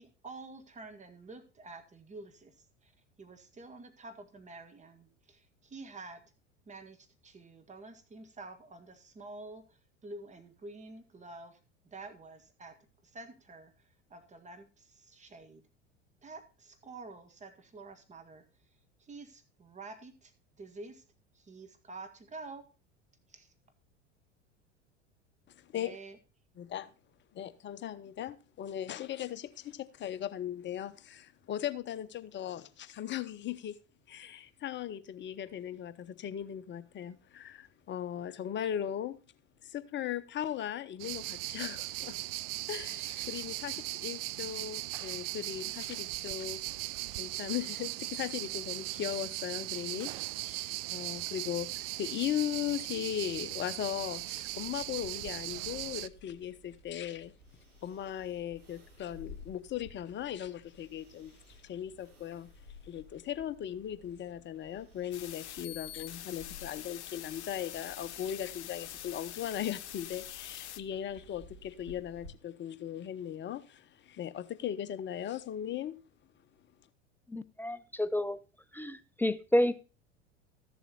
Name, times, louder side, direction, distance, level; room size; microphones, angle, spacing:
voice 1, 0.0-2.9 3.2-6.2 6.7-11.6 11.8-15.6 16.2-18.4 19.0-21.0 21.3-22.7 23.3-23.5 25.7-26.2, right 3 dB, 20° right, 2.0 m, -49 dB
voice 2, 26.6-26.9 27.3-33.8 34.1-39.2 39.6-42.2 42.7-46.6 47.2-57.3 57.8-62.5 62.8-76.0, left 10 dB, 30° left, 0.8 m, -38 dB
sound 1, 41.0-56.1, right 20 dB, 55° right, 0.5 m, -38 dB
sound 2, 53.9-72.3, left 3 dB, 75° right, 7.2 m, -56 dB
sound 3, 65.1-70.8, left 12 dB, 70° left, 0.7 m, -45 dB
voice 3, 77.3-78.4 78.7-79.7, left 1 dB, 5° left, 0.4 m, -30 dB
13.5 x 7.2 x 4.1 m
figure-of-eight pair, 75°, 35 cm